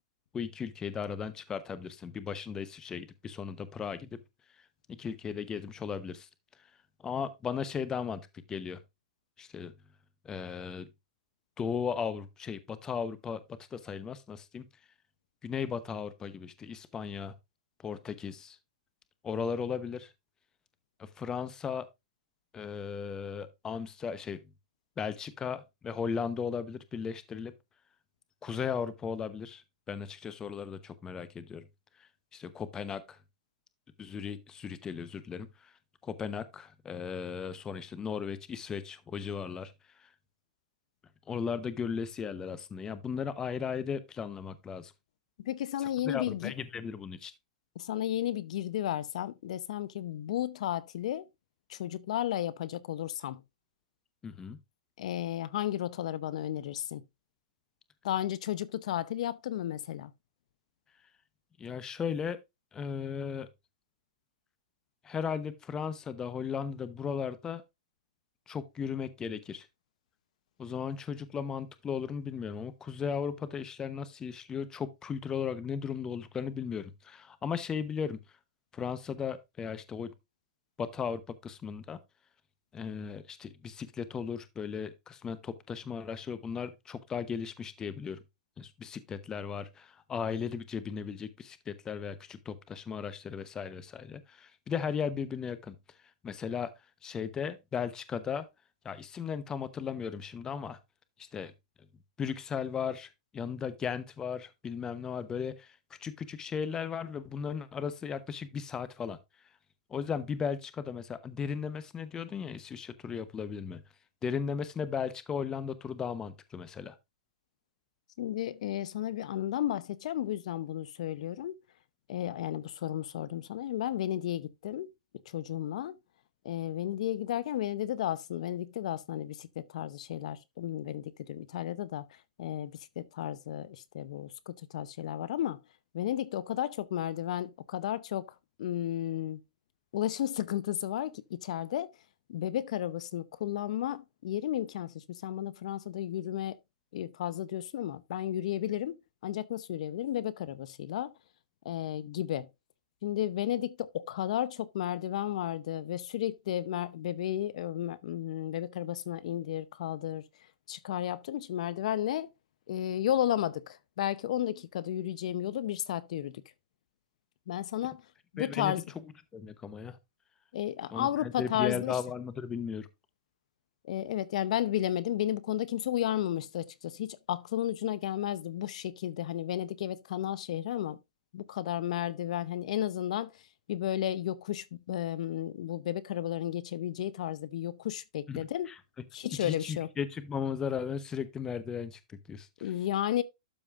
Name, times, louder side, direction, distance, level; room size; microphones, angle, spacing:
voice 1, 0.3-4.2 4.9-6.3 7.0-8.8 9.4-9.7 10.2-10.9 11.6-13.4 13.7-14.7 15.4-17.3 17.8-18.6 19.2-20.1 21.0-21.9 22.5-24.4 25.0-27.5 28.4-31.6 32.3-33.2 34.0-35.7 36.0-39.7 40.0-40.1 41.3-44.9 46.0-47.3 54.2-54.6 61.6-62.4 62.7-63.5 65.0-67.6 68.5-69.7 70.6-78.2 78.7-80.1 80.8-82.0 82.7-88.2 88.6-95.8 96.2-96.7 97.0-98.5 98.8-100.8 101.3-101.5 102.2-109.2 109.9-113.8 114.2-116.9 168.4-168.8 169.3-170.0 170.9-172.9 188.3-188.8 189.3-192.5, left 7 dB, 15° left, 0.9 m, -36 dB
voice 2, 45.4-46.5 47.8-51.3 51.7-53.4 55.0-57.0 58.0-60.1 118.2-121.5 122.1-124.9 125.3-126.0 126.4-135.6 135.9-138.2 138.6-139.4 139.9-141.9 142.3-146.6 146.9-149.0 149.2-151.1 151.6-152.5 153.0-160.2 160.7-162.3 162.7-166.4 167.5-168.0 168.3-168.8 170.5-172.0 173.8-181.0 181.3-183.4 183.7-188.7 189.1-189.9 192.6-193.2, left 12 dB, 65° left, 0.7 m, -33 dB
12.5 x 5.3 x 2.5 m
hypercardioid pair, 145°, 4 cm